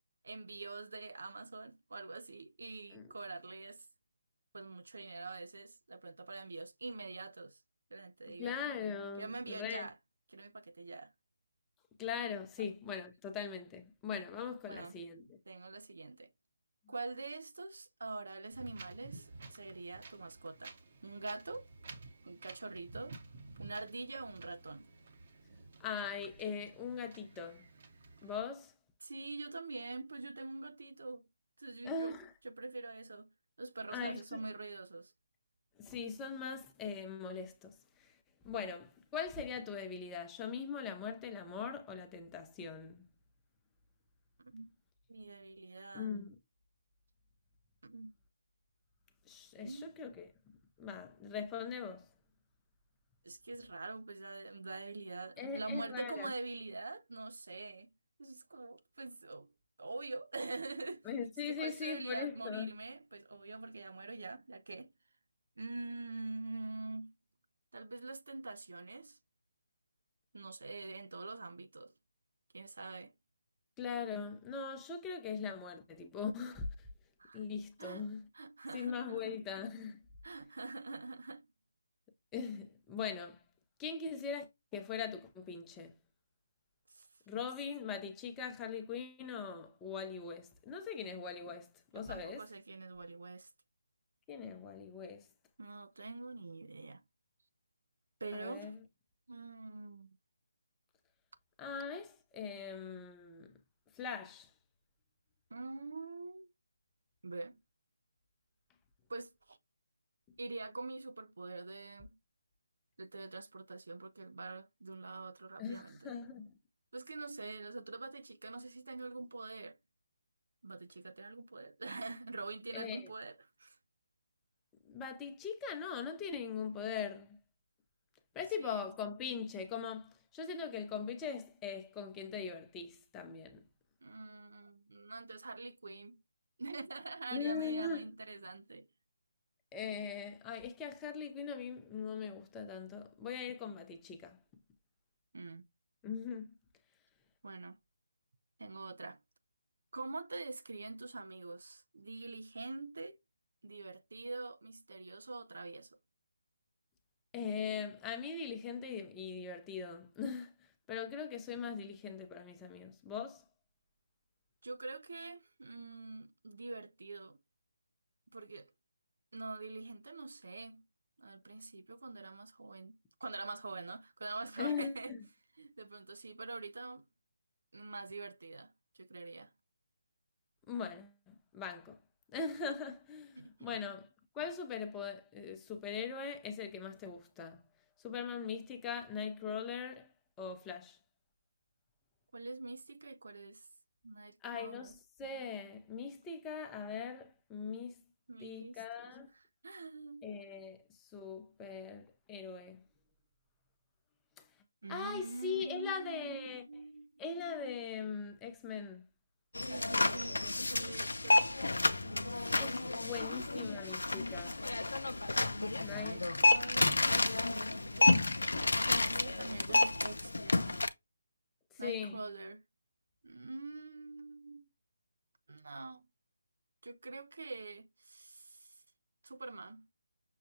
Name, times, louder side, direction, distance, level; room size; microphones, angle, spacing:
voice 1, 0.2-3.9 4.5-7.6 7.9-8.6 9.2-10.0 10.3-11.1 14.7-15.0 15.5-16.3 16.9-20.7 21.0-21.7 22.2-23.2 23.6-24.9 29.0-31.3 31.6-32.2 32.4-33.3 33.6-35.1 44.4-44.7 45.1-46.1 47.8-48.1 49.6-50.0 53.2-57.9 58.2-59.5 59.8-61.1 61.5-64.9 65.6-67.1 67.7-69.2 70.3-71.9 72.5-73.1 77.2-77.4 77.8-78.1 78.3-79.4 80.2-81.5 86.9-87.1 91.9-93.5 95.6-97.0 98.2-98.7 99.3-100.2 105.5-106.5 107.2-107.6 109.1-109.6 110.4-112.2 113.0-116.1 116.9-119.8 120.6-123.8 128.6-128.9 134.0-136.2 136.6-138.9 145.3-145.6 147.4-147.8 148.6-149.2 149.9-153.2 153.6-156.0 164.6-167.4 168.3-168.7 169.3-170.8 171.2-173.0 173.2-175.1 175.6-177.0 177.7-178.7 179.0-179.5 183.4-183.7 192.3-193.7 194.0-194.9 198.3-199.2 199.6-200.3 204.8-207.2 209.6-211.6 212.0-212.9 215.9-218.2 218.4-220.8 221.8-222.6 223.2-224.7 225.5-226.1 226.8-228.8 229.2-229.9, right 3 dB, 70° right, 0.6 m, -45 dB
voice 2, 8.4-9.9 12.0-15.4 25.8-27.7 28.2-28.7 31.8-32.3 33.9-34.4 35.8-38.1 38.4-43.0 45.9-46.4 49.3-50.3 50.8-52.1 55.4-56.3 61.0-62.7 73.8-76.9 77.3-78.3 78.7-80.0 82.3-83.4 83.8-86.0 87.3-92.5 94.3-95.3 98.4-98.8 101.6-103.6 103.9-104.5 115.6-116.5 122.7-123.0 124.9-127.4 128.3-133.7 137.3-138.1 139.7-144.4 146.0-146.5 157.3-160.5 160.9-163.4 174.6-175.2 180.7-182.0 182.3-184.1 184.3-187.6 188.0-190.1 190.4-191.0 194.4-197.9 198.4-199.3 200.2-202.8 204.4-204.5 204.9-206.7 207.2-209.0 212.6-214.6 215.8-216.2 221.8-222.2, left 6 dB, 15° left, 0.6 m, -41 dB
Wind, 18.5-28.4, right 3 dB, 50° right, 0.9 m, -53 dB
sound 1, 209.5-220.9, left 2 dB, 85° left, 0.5 m, -30 dB
6.4 x 2.2 x 2.8 m
figure-of-eight pair, 155°, 0 cm